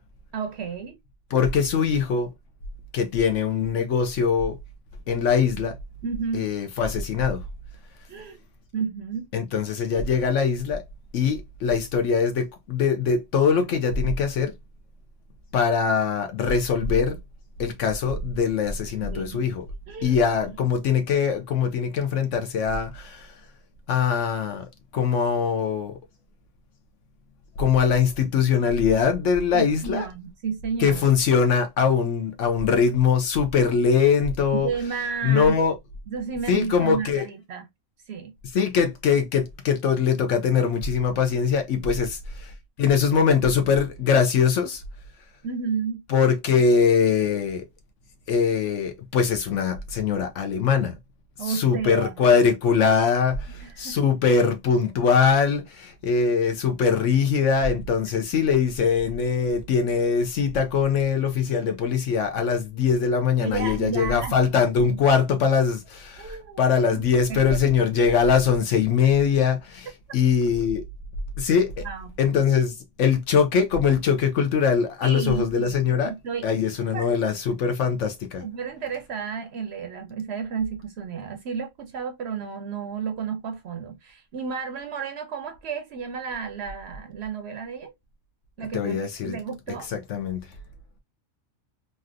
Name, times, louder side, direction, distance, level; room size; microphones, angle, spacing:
voice 1, 0.3-1.0 6.0-6.5 8.1-8.4 8.7-9.3 19.1-19.5 19.9-20.2 29.5-31.1 34.5-35.6 36.1-37.6 38.1-38.3 45.4-46.0 51.4-52.3 53.6-53.9 63.4-64.4 66.2-66.6 66.9-67.0 67.3-67.4 71.8-72.1 75.0-76.5 76.9-77.1 78.4-87.9 88.6-89.9, right 6 dB, 65° right, 0.7 m, -32 dB
voice 2, 1.3-2.3 2.9-4.6 5.1-5.8 6.3-7.4 9.3-10.8 11.1-14.5 15.5-17.2 17.6-19.6 20.0-23.4 23.9-26.0 27.6-30.1 30.8-34.7 35.2-35.8 36.5-37.3 38.5-42.5 42.8-44.8 46.1-47.6 48.3-50.9 51.4-70.8 71.4-71.8 72.2-76.1 76.4-78.4 88.7-89.4 89.9-90.5, left 6 dB, 70° left, 0.9 m, -22 dB
3.2 x 2.6 x 2.4 m
omnidirectional pair, 1.4 m